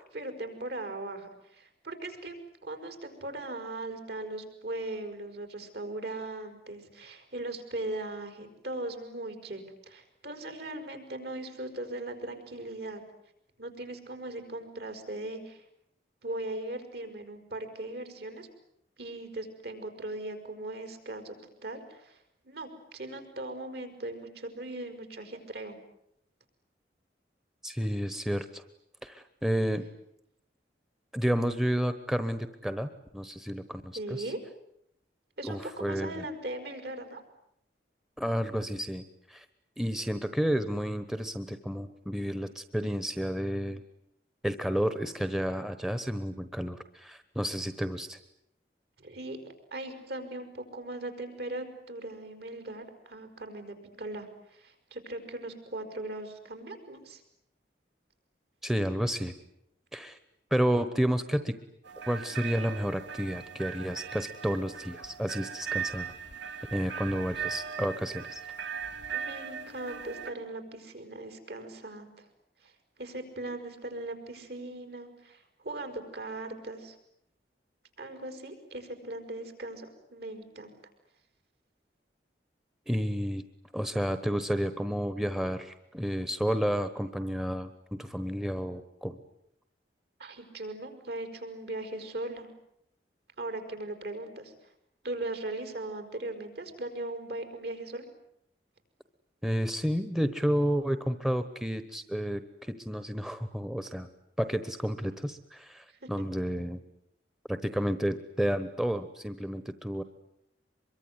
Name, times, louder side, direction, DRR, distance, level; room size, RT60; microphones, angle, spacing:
voice 1, 0.1-2.4 2.6-13.0 13.6-15.6 16.2-18.5 19.0-21.3 21.6-22.2 22.4-25.8 33.9-34.4 35.4-37.2 49.0-49.4 49.7-57.2 69.1-72.3 72.6-72.7 73.0-77.0 78.0-80.8 90.2-92.5 93.4-94.5 95.0-98.0 105.9-106.1, right 2 dB, 65° right, 7 dB, 5.3 m, -39 dB
voice 2, 27.6-28.6 29.0-29.8 31.1-34.3 35.4-36.2 38.2-39.4 39.8-43.8 44.4-48.2 58.6-59.4 59.9-60.2 60.5-61.5 62.1-66.1 66.7-68.4 82.9-83.4 83.7-89.2 99.4-104.1 104.4-106.8 107.5-110.0, equal, ahead, 10 dB, 1.0 m, -31 dB
sound 1, 61.8-70.3, right 7 dB, 90° right, 2.8 m, -39 dB
25.0 x 23.0 x 9.7 m, 0.75 s
head